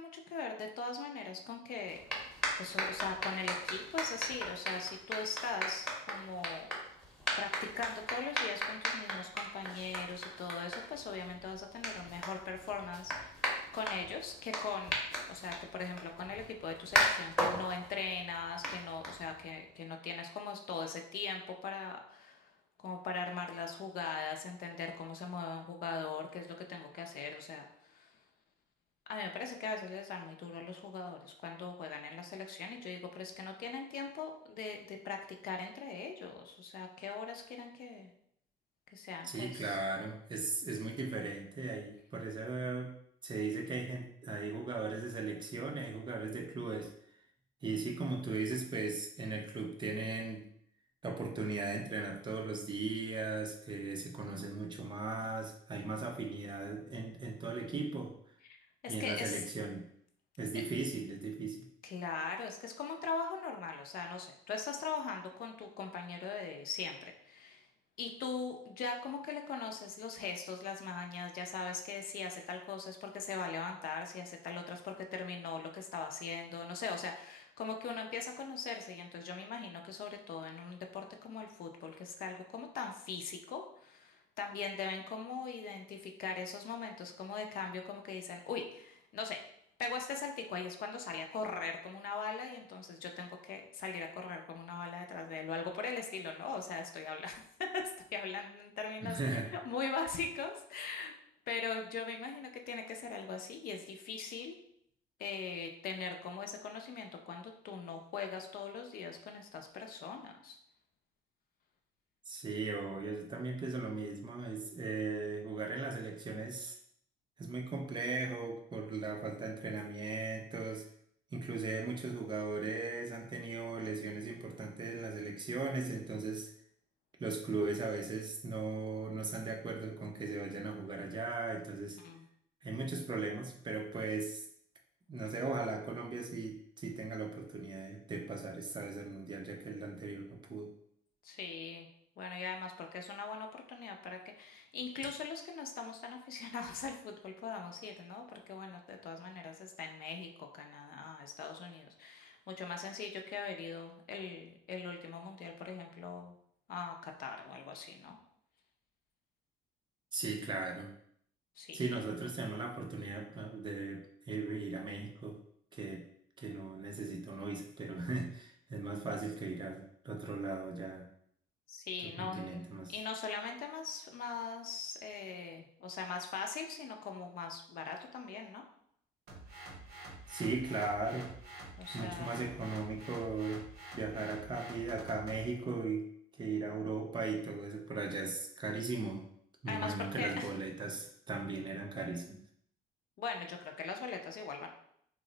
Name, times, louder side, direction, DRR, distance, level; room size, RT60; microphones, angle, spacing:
voice 1, 0.0-2.1 2.6-6.7 7.4-15.0 15.3-22.5 22.8-28.1 29.1-38.1 38.9-39.8 58.8-59.4 61.8-67.0 67.3-67.7 68.0-89.4 89.8-99.2 99.5-101.1 101.5-104.6 105.2-110.6 132.0-132.2 141.2-141.9 142.2-156.3 156.7-158.2 161.6-161.8 171.7-178.6 181.8-182.6 189.7-190.5 193.2-194.7, left 5 dB, 60° left, 5 dB, 0.5 m, -41 dB
sound 1, 1.8-19.6, equal, 5° left, 0.8 m, -38 dB
voice 2, 39.2-42.9 43.2-46.9 47.6-50.4 51.0-58.1 58.9-59.9 60.4-61.6 99.0-99.5 112.3-116.8 117.4-120.9 121.3-126.5 127.2-132.0 132.6-134.4 135.1-140.7 160.1-160.9 161.7-165.4 165.7-166.1 166.4-171.1 172.0-172.9 180.3-181.3 181.9-183.6 183.9-186.1 186.3-189.3 189.6-192.4, right 3 dB, 25° right, 3 dB, 0.5 m, -38 dB
sound 2, 179.3-185.5, right 2 dB, 65° right, 0.8 m, -49 dB
3.0 x 2.0 x 3.8 m, 0.68 s
cardioid pair, 110°, 17 cm